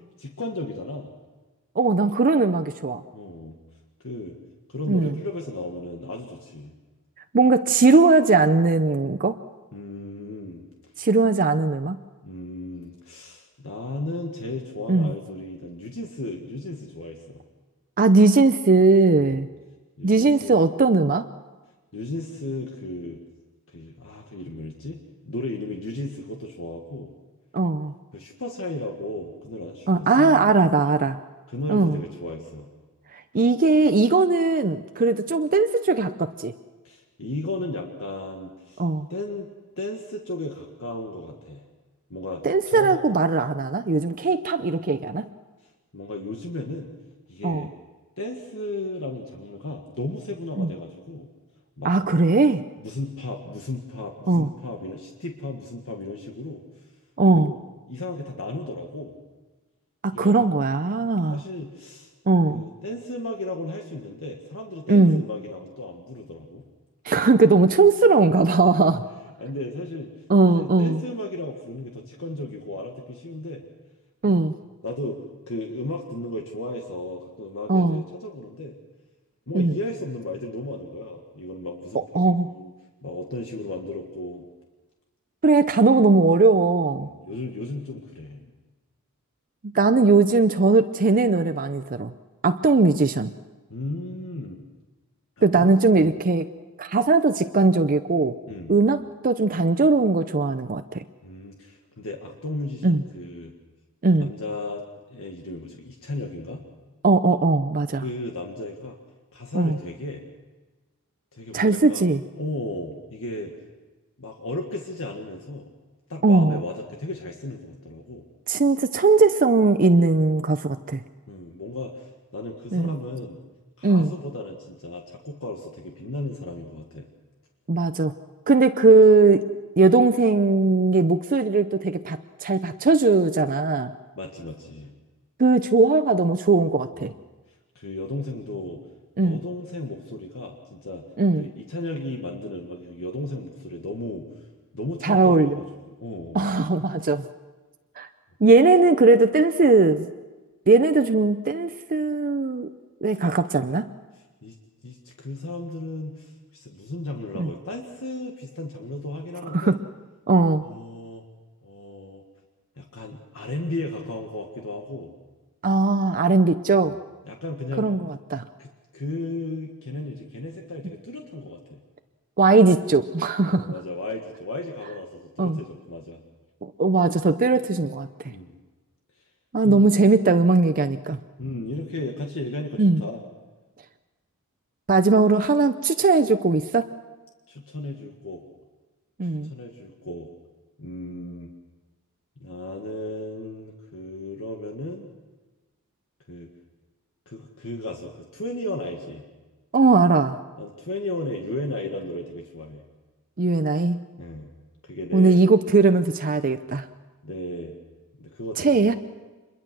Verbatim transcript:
직관적이잖아. 어, 난 그런 음악이 좋아. 어, 그 그런 노래 음. 클럽에서 나오면은 아주 좋지. 뭔가 지루하지 않는 거? 음, 지루하지 않은 음악? 음, 나는 제일 좋아하는 음. 아이돌이 뉴진스, 뉴진스 좋아했어. 아, 뉴진스. 뉴진스 뉴진스, 어떤 음악? 뉴진스 그, 그, 아, 그 이름 뭐였지? 노래 이름이 뉴진스 그것도 좋아하고, 어. 그 슈퍼샤이라고 그 노래 알아? 어, 아, 슈퍼샤이? 알아, 나 알아. 그 노래도 되게 응. 좋아했어. 이게, 이거는 그래도 좀 댄스 쪽에 가깝지. 이거는 약간 어. 댄, 댄스 쪽에 가까운 것 같아. 뭔가 댄스라고 전, 말을 안 하나? 요즘 케이팝 이렇게 얘기하나? 뭔가 요즘에는 이게 어. 댄스라는 장르가 너무 세분화가 음. 돼가지고 아, 막 그래? 무슨 팝, 무슨 팝, 무슨 어. 팝, 이런 시티 팝, 무슨 팝 이런 식으로 어. 그 이상하게 다 나누더라고. 아, 그런 그래서 거야. 사실 그 어. 댄스 음악이라고는 할 수 있는데 사람들은 댄스 음. 음악이라고 또 안 부르더라고. 그게 너무 촌스러운가 봐. 아, 근데 사실 어, 사실 댄스 어. 음악이라고 부르는 게 더 직관적이고 알아듣기 쉬운데 음. 나도 그 음악 듣는 걸 좋아해서 가끔 음악에 대해 어. 찾아보는데 뭔가 음. 이해할 수 없는 말들이 너무 많은 거야. 이건 막 어, 무슨 어. 팝이고 막 어떤 식으로 만들었고 그래, 단어가 너무 어려워. 요즘 요즘 좀 그래. 나는 요즘 저, 쟤네 노래 많이 들어. 악동 뮤지션. 음, 그 나는 좀 악동. 이렇게 가사도 직관적이고 음, 음악도 좀 단조로운 걸 좋아하는 것 같아. 음. 근데 악동 뮤지션 응, 그 응. 남자의 이름이 뭐죠? 이찬혁인가? 어, 어, 어, 맞아. 그 남자애가 가사를 어. 되게 되게 잘 뭐랄까, 쓰지. 어, 이게 막 어렵게 쓰지 않으면서 딱 마음에 어. 와닿게 되게 잘 쓰는 것 같더라고. 진짜 천재성 있는 가수 같아. 음, 뭔가 나는 그 응, 사람은 응. 가수보다는 진짜 작곡가로서 되게 빛나는 사람인 것 같아. 맞아. 근데 그 여동생의 목소리를 또 되게 바- 잘 받쳐주잖아. 맞지, 맞지. 그 조화가 너무 좋은 것 같아. 어, 그 여동생도 응, 여동생 목소리가 진짜 그 응. 이찬혁이 만드는 음악이 그 여동생 목소리에 너무 너무 잘 찰떡이 어울려. 와가지고 어, 맞아. 얘네는 그래도 댄스, 얘네도 좀 댄스에 가깝지 않나? 이, 이, 그 사람들은 글쎄 무슨 장르라고 응. 해? 댄스 비슷한 장르도 하긴 하는데 어. 어, 어, 약간 알앤비에 가까운 것 같기도 하고 아, 알앤비 쪽? 약간 그냥 그런 것 같다. 그, 그 걔네는 이제 걔네 색깔이 되게 뚜렷한 것 같아. 와이지 쪽. 어, 맞아. 와이지 와이지 가고 나서 더 어, 뚜렷해졌고 맞아. 어, 맞아. 더 뚜렷해진 것 같아. 음. 아, 너무 음, 재밌다. 음악 얘기하니까. 음, 이렇게 같이 얘기하니까 음. 좋다. 마지막으로 하나 추천해줄 곡 있어? 추천해줄 곡, 음. 추천해줄 곡. 음, 나는 그러면은 그, 그, 그 가수, 그 투애니원 알지? 어, 알아. 난 투애니원의 유엔아이라는 노래 되게 좋아해. 유엔아이. 음, 그게 오늘 이 내, 곡 들으면서 자야 되겠다. 내, 그거 되게 최애야? 좋아.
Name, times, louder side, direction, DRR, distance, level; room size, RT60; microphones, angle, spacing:
voice 1, 0.2-1.1 3.1-3.6 4.0-4.4 4.7-6.7 9.7-10.7 12.2-17.4 19.1-19.4 20.0-20.6 21.9-23.2 23.7-25.0 25.2-27.1 28.1-30.5 31.5-32.7 36.8-38.8 39.1-41.7 42.1-43.0 45.9-46.9 47.3-47.7 48.2-51.3 51.8-52.0 52.8-56.6 57.3-57.6 57.9-59.2 60.1-60.4 61.1-62.1 62.5-66.6 69.4-70.1 70.5-73.6 74.2-74.4 74.8-75.2 75.5-78.8 79.5-82.7 83.0-84.4 87.0-88.5 93.7-94.6 95.4-95.7 96.0-96.2 98.5-98.8 101.2-103.5 104.2-104.8 105.1-106.6 108.0-109.0 109.3-110.2 111.3-112.1 112.4-113.5 114.2-115.7 116.1-118.2 121.3-123.4 123.8-127.1 134.2-134.9 137.7-138.8 139.2-141.0 141.4-144.3 144.7-146.5 154.4-154.6 154.8-159.8 160.6-161.2 161.6-162.2 162.8-165.1 166.8-166.9 167.2-167.9 168.6-171.8 173.4-176.2 178.2-178.5 179.6-179.8 181.4-183.2 187.5-188.4 189.4-190.3 190.8-191.5 192.4-195.1 196.3-196.5 197.3-199.2 200.6-202.8 204.2-204.5 204.8-205.4 207.2-207.7 208.2-208.9, left 2 dB, 65° left, 2 dB, 1.8 m, -34 dB
voice 2, 1.8-3.0 4.9-5.2 7.3-9.4 11.0-12.0 14.9-15.1 18.0-19.5 20.0-21.3 27.5-27.9 29.9-31.2 31.7-32.0 33.3-36.5 38.8-39.1 42.4-45.2 47.4-47.7 50.6-50.7 51.8-52.6 54.3-54.5 57.2-57.5 60.0-61.4 62.3-62.6 64.9-65.2 67.1-69.0 70.3-71.0 74.2-74.5 77.7-78.0 79.5-79.7 82.1-82.5 85.4-87.1 89.7-92.1 92.4-93.3 95.4-96.5 96.8-98.4 98.7-101.0 102.8-103.0 104.0-104.3 107.0-108.0 109.5-109.8 111.5-112.2 116.2-116.6 118.5-121.0 122.7-123.0 123.8-124.1 127.7-128.1 128.5-129.5 129.8-133.9 135.4-137.1 139.2-139.4 141.2-141.4 145.0-145.6 146.3-147.3 148.0-148.1 148.4-150.1 150.7-152.7 153.0-153.9 157.4-157.5 159.5-159.8 160.3-160.6 165.6-167.0 167.8-168.5 172.4-173.7 175.4-175.6 176.8-178.3 179.5-181.2 182.8-183.0 184.9-186.9 189.2-189.5 199.7-200.4 203.4-204.0 205.1-206.8 208.6-208.9, right 3 dB, 40° right, 9 dB, 0.6 m, -19 dB
26.0 x 22.0 x 6.2 m, 1.2 s
head